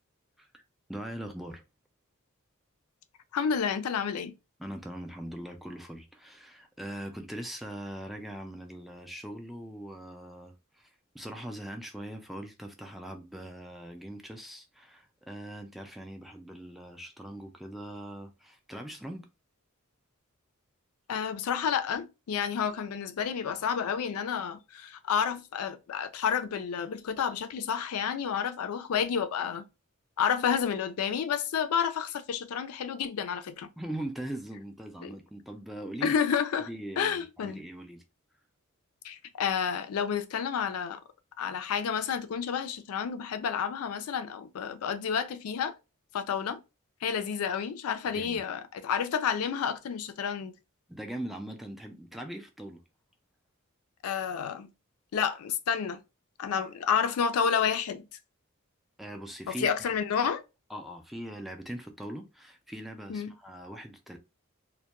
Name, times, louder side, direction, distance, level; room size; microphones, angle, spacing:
voice 1, 0.9-1.6 4.6-10.9 11.1-19.3 33.8-36.1 36.7-38.0 48.1-48.4 50.9-52.8 59.0-59.7 60.7-64.2, right 1 dB, ahead, 0.3 m, -41 dB
voice 2, 3.3-4.3 21.1-29.6 30.2-33.7 35.0-35.1 36.0-36.7 37.0-37.6 39.0-41.0 41.4-45.7 46.1-46.6 47.0-50.5 54.0-54.7 55.1-56.0 56.4-58.0 59.5-60.4 63.1-63.3, left 7 dB, 85° left, 0.4 m, -30 dB
2.1 x 2.1 x 2.9 m
head